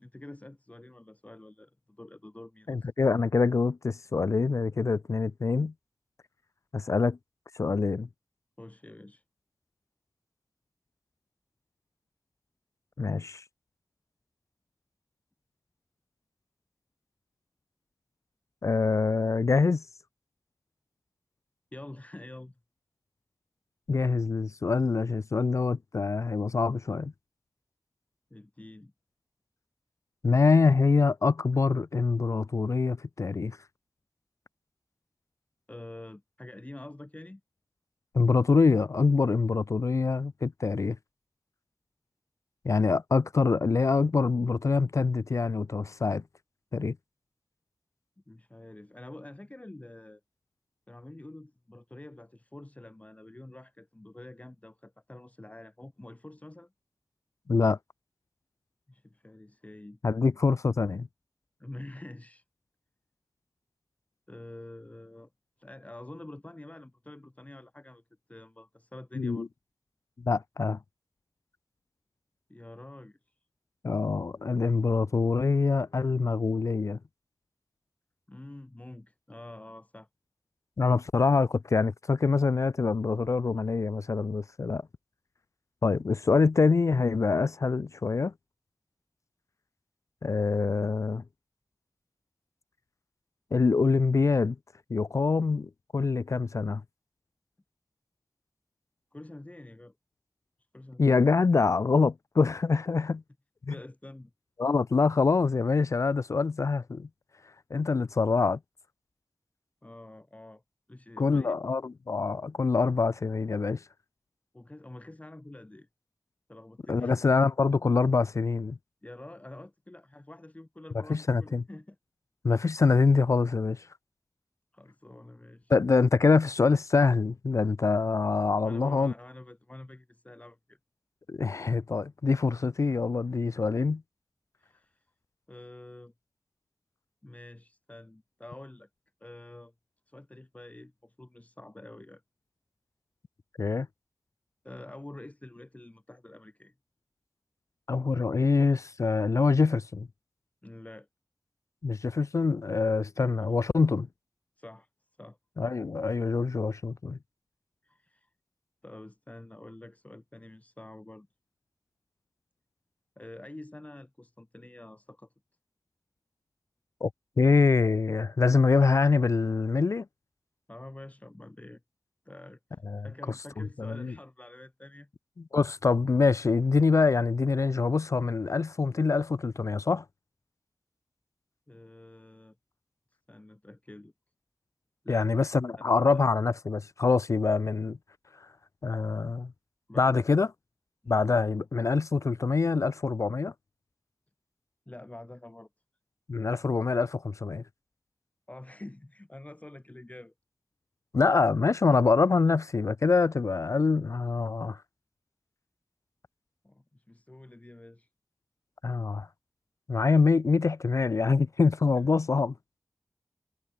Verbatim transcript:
انت كده سألت سؤالين ولا سؤال ولا ده دور ده دور مين انت كده انا كده جاوبت السؤالين، يعني كده اتنين اتنين. اسألك سؤالين. خش يا باشا. ماشي. آه جاهز يلا يلا. جاهز للسؤال عشان السؤال دوت آه، هيبقى صعب شوية. الدين. ما هي أكبر إمبراطورية في التاريخ؟ أه حاجة قديمة قصدك يعني؟ إمبراطورية، أكبر إمبراطورية في التاريخ، يعني أكتر اللي هي أكبر إمبراطورية امتدت يعني وتوسعت في التاريخ. مش عارف انا انا فاكر ال- كانوا عاملين يقولوا الامبراطورية بتاعت الفرس لما نابليون راح كانت امبراطورية جامدة وكانت محتلة نص العالم. ممكن الفرس مثلا. لا، مش الفارسية. هديك فرصة تانية. ماشي. أه مش عارف، اظن بريطانيا بقى، الامبراطورية البريطانية ولا حاجة كانت مكسرة الدنيا برضه. لا. يا راجل. اه الإمبراطورية المغولية. امم ممكن اه اه صح. أنا بصراحة كنت يعني كنت فاكر مثلا إن هي تبقى الإمبراطورية الرومانية مثلا، بس لا. طيب السؤال التاني هيبقى أسهل شوية. آه الأولمبياد يقام كل كام سنة؟ كل سنتين يا جدع. مش كل يا سنتين. جدع غلط. لا استنى. غلط، لا خلاص يا باشا، لا ده سؤال سهل، انت اللي اتسرعت. اه اه مش اسمها كل ايه؟ أربع كل أربع سنين يا باشا. وكاس امال كاس العالم كل قد ايه؟ انت لخبطتني. كأس العالم برضو كل أربع سنين. يا راجل انا قلت كل حاجة واحدة فيهم كل اربع مفيش واحدة فيهم كل. سنتين، مفيش سنتين دي خالص يا باشا. خلصانة ماشي. ده, ده انت كده في السؤال السهل ده انت على وانا الله خالص. وانا وانا بد- وانا باجي في السهل اعمل كده. طيب دي فرصتي، يلا دي سؤالين. آه ماشي استنى اقول لك. آه سؤال تاريخ بقى، ايه المفروض مش صعب قوي يعني. اوكي. آه اول رئيس للولايات المتحدة الامريكية. أول رئيس آه، اللي هو جيفرسون. لا. مش جيفرسون، آه، استنى، واشنطن. صح صح. أيوه أيوه، جورج واشنطن. طب استنى اقول لك سؤال تاني مش صعب برضه. آه اي سنة القسطنطينية سقطت؟ اوكي، لازم أجيبها يعني بالملي. اه باشا امال ايه. آه، آه، فاكر فاكر سؤال قسطنطينية. الحرب العالمية التانية. بص طب ماشي، اديني بقى يعني اديني رينج. هو بص هو من ألف ومئتين ل ألف وثلاثمئة صح؟ آه، استنى اتأكد لك. لا يعني بس أنا استنى هقربها استنى. على نفسي بس خلاص، يبقى من آه بعد بعدها. كده. بعدها يبقى من ألف وثلاثمئة ل ألف وأربعمئة. لا بعدها برضه. من ألف وأربعمئة ل ألف وخمسمئة. اه انا ناقص اقول لك الإجابة. لا ماشي، ما انا بقربها لنفسي، يبقى كده تبقى أقل. آه. آه، مش بالسهولة دي يا باشا. آه. معايا مية احتمال يعني. الموضوع صعب.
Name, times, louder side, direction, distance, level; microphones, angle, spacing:
voice 1, 0.0-2.9 8.6-9.2 21.7-22.6 28.3-28.9 35.7-37.4 48.3-50.2 50.9-56.7 58.9-60.0 61.6-62.4 64.3-65.3 65.6-68.0 68.3-69.5 72.5-73.2 78.3-80.1 99.1-99.9 100.7-101.2 103.7-104.3 109.8-110.6 110.9-111.6 114.5-115.9 116.5-117.2 119.0-122.0 124.7-125.7 128.6-130.8 134.6-135.0 135.5-136.1 137.2-138.9 139.2-139.7 140.1-142.2 144.6-146.7 150.6-151.1 153.2-153.5 154.6-154.9 155.2-155.4 157.8-158.3 158.8-161.3 163.2-165.3 170.7-171.8 172.2-172.6 173.0-175.1 181.7-182.5 183.3-184.1 185.0-185.5 185.8-186.2 189.9-190.3 191.0-191.3 194.9-195.7 198.5-200.3 206.6-208.1, left 1 dB, 25° left, 1.6 m, -47 dB
voice 2, 2.7-5.7 6.7-7.2 7.5-8.1 13.0-13.4 18.6-19.8 23.9-27.1 30.2-33.6 38.1-41.0 42.6-46.2 46.7-47.0 57.5-57.8 60.0-61.1 69.1-69.5 70.2-70.8 73.8-77.0 80.8-84.8 85.8-88.3 90.2-91.2 93.5-94.6 94.9-96.8 101.0-103.2 103.7-103.8 104.6-107.1 107.7-108.6 111.2-113.8 116.9-118.8 121.1-121.6 122.4-123.9 125.7-129.1 131.3-134.0 143.6-143.9 147.9-150.1 151.8-154.1 155.6-157.2 167.0-167.1 167.4-170.1 172.9-173.1 173.6-174.1 175.5-180.0 185.1-188.0 188.8-189.5 190.0-190.5 191.1-193.5 196.3-197.6 201.1-204.8 208.8-209.3 209.9-212.5, left 4 dB, 65° left, 0.5 m, -25 dB
wide cardioid pair, 70°, 6 cm